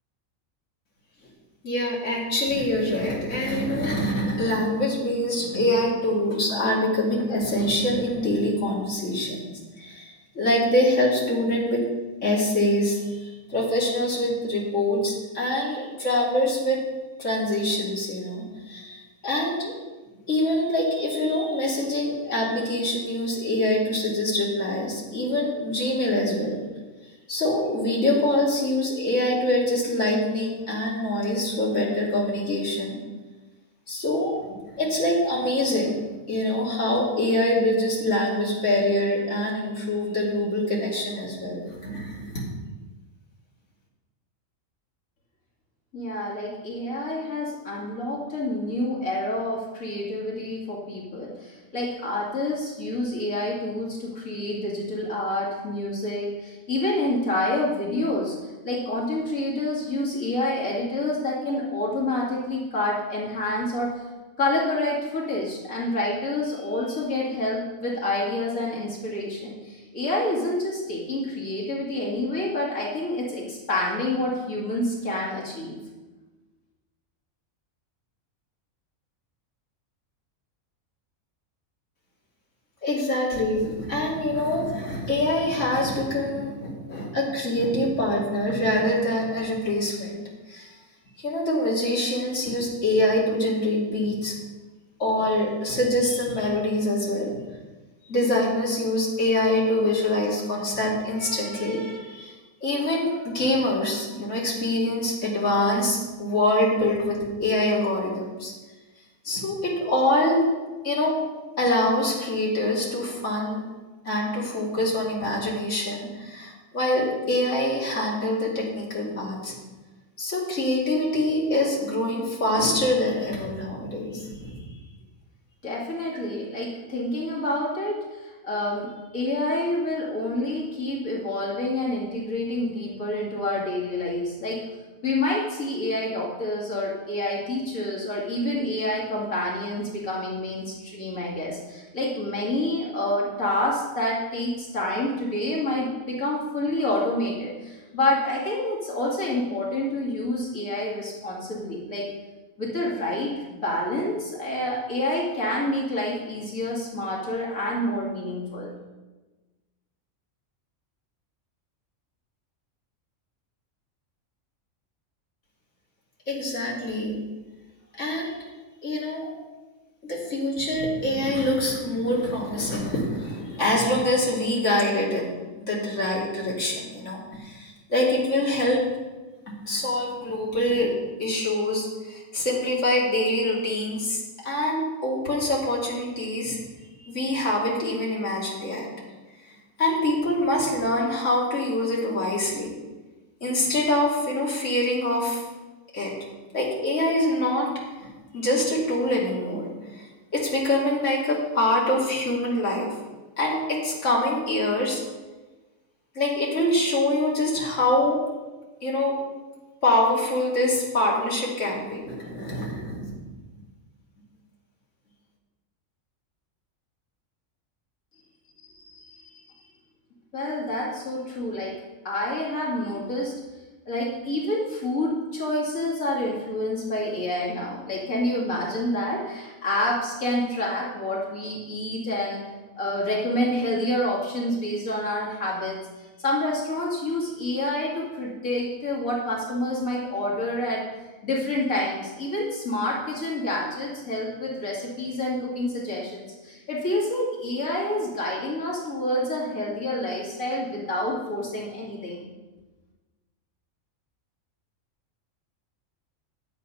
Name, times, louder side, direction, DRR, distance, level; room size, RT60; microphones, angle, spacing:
voice 1, 1.6-9.4 9.8-11.8 12.2-16.8 17.2-19.7 20.3-26.6 27.3-33.0 33.9-34.5 34.8-36.0 36.3-42.5 82.8-90.2 90.5-90.7 91.2-94.3 95.0-97.4 98.1-102.4 102.6-108.5 109.2-110.4 110.8-111.1 111.6-113.6 114.0-119.5 120.2-124.6 166.3-167.2 168.0-168.4 168.8-169.3 170.0-178.8 179.5-186.6 187.0-188.9 189.5-192.7 193.4-195.4 195.9-196.1 196.5-197.7 198.3-202.9 203.4-205.0 206.1-208.2 208.8-209.2 209.8-213.4, left 1 dB, 60° left, -5 dB, 2.8 m, -25 dB
voice 2, 45.9-58.4 58.6-64.0 64.4-75.8 125.6-134.6 135.0-152.1 152.6-158.7 218.6-219.5 220.3-221.7 222.0-223.3 223.9-232.4 232.8-240.9 241.2-252.3, left 1 dB, 80° left, -5 dB, 2.8 m, -28 dB
12.0 x 7.8 x 5.5 m, 1.2 s
omnidirectional pair, 1.4 m